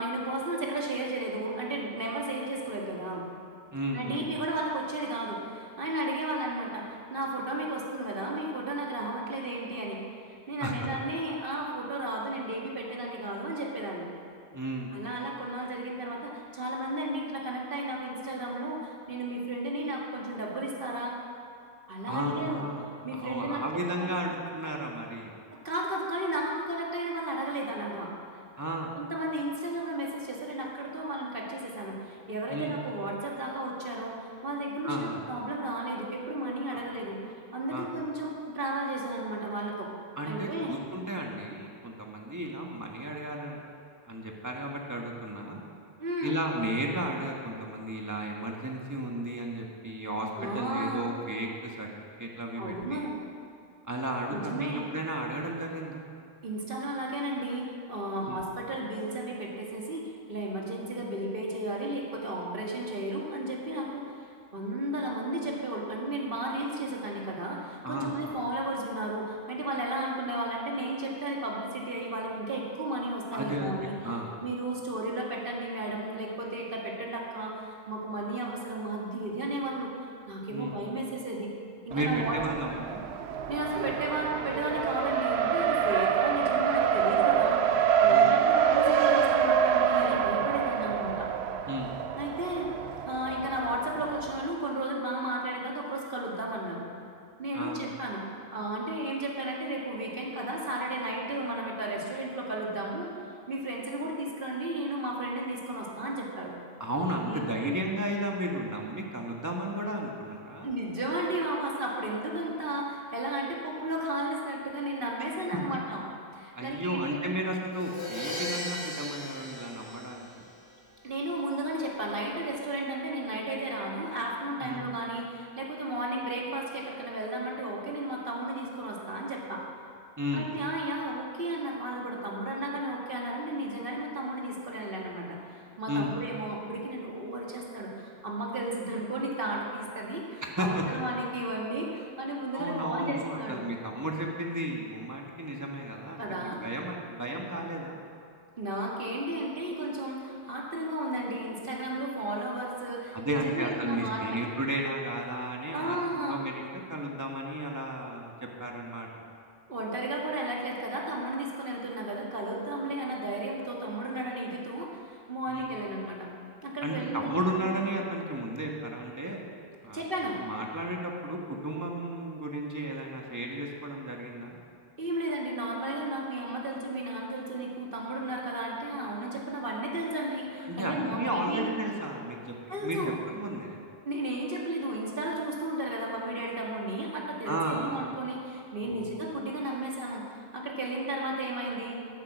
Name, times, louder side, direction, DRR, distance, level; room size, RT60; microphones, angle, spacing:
voice 1, 0.0-3.3 3.9-10.0 10.5-14.1 14.9-21.2 21.9-22.6 23.0-23.6 24.0-24.1 25.6-28.1 28.9-39.9 40.3-40.7 46.0-46.4 50.4-51.1 52.6-53.2 54.3-54.8 56.4-64.1 64.5-79.9 80.3-81.5 81.9-82.8 83.5-91.3 92.2-92.7 93.1-96.8 97.4-103.1 103.5-106.6 107.3-107.7 110.6-116.0 116.3-117.4 121.0-129.7 130.3-143.6 146.2-146.6 148.6-154.4 155.7-156.4 159.7-166.3 166.6-167.7 169.9-170.4 175.0-181.7 182.7-183.2 184.0-192.0, right 1 dB, 55° right, -2 dB, 2.1 m, -34 dB
voice 2, 3.7-4.3 10.6-10.7 14.5-14.9 22.1-25.3 28.6-29.0 32.5-32.8 34.8-35.2 36.7-36.9 37.7-37.9 40.2-43.6 44.0-45.6 46.2-51.9 52.2-53.1 53.8-56.1 58.3-58.4 67.8-68.4 73.3-73.7 74.0-74.3 80.5-80.8 81.9-83.0 88.1-88.3 91.7-91.9 97.5-97.8 106.8-110.7 115.5-115.8 116.5-120.4 124.6-124.8 130.2-130.5 135.9-136.1 140.4-140.8 142.5-148.0 153.1-158.3 158.6-159.2 165.5-165.7 166.8-169.4 169.8-170.0 170.4-174.6 180.6-182.5 182.8-183.8 187.4-188.0 188.8-189.1, right 1 dB, 15° right, 0 dB, 1.4 m, -34 dB
Race car auto racing, 81.9-94.5, right 8 dB, 80° right, 0.8 m, -26 dB
Crash cymbal, 117.7-120.7, left 1 dB, 40° left, 2.6 m, -37 dB
13.0 x 8.6 x 6.1 m, 2.4 s
omnidirectional pair, 1.1 m